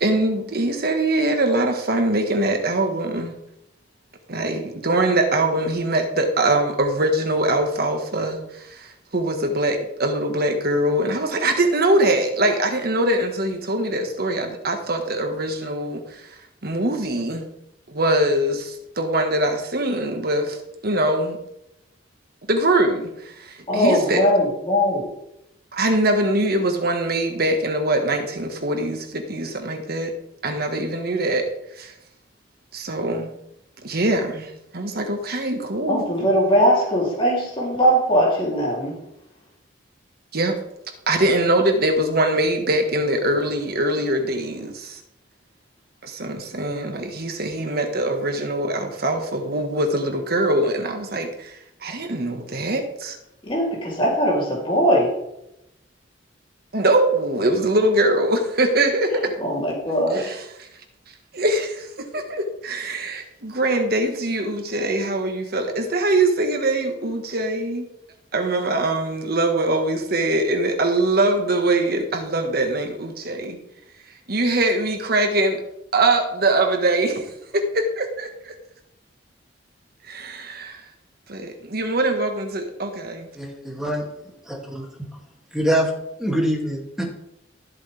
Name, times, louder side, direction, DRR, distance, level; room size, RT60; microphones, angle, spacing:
voice 1, 0.0-3.3 4.3-16.3 16.6-17.5 17.9-21.4 22.5-24.2 25.7-30.1 30.4-31.5 31.8-31.9 32.7-33.3 33.8-36.3 40.3-40.6 41.1-45.0 46.0-53.2 56.7-59.3 60.1-60.4 61.3-67.9 68.3-73.6 74.3-75.6 75.9-77.3 77.5-78.5 80.1-80.8 81.3-83.3, right 1 dB, 60° right, 5 dB, 1.6 m, -22 dB
voice 2, 23.7-25.0 35.9-39.0 53.4-55.1 59.4-60.3, equal, 30° left, -4 dB, 3.3 m, -20 dB
voice 3, 83.4-84.0 84.5-84.9 85.5-85.9 86.2-87.0, right 1 dB, 5° right, -1 dB, 2.5 m, -24 dB
13.5 x 7.7 x 3.5 m, 0.82 s
head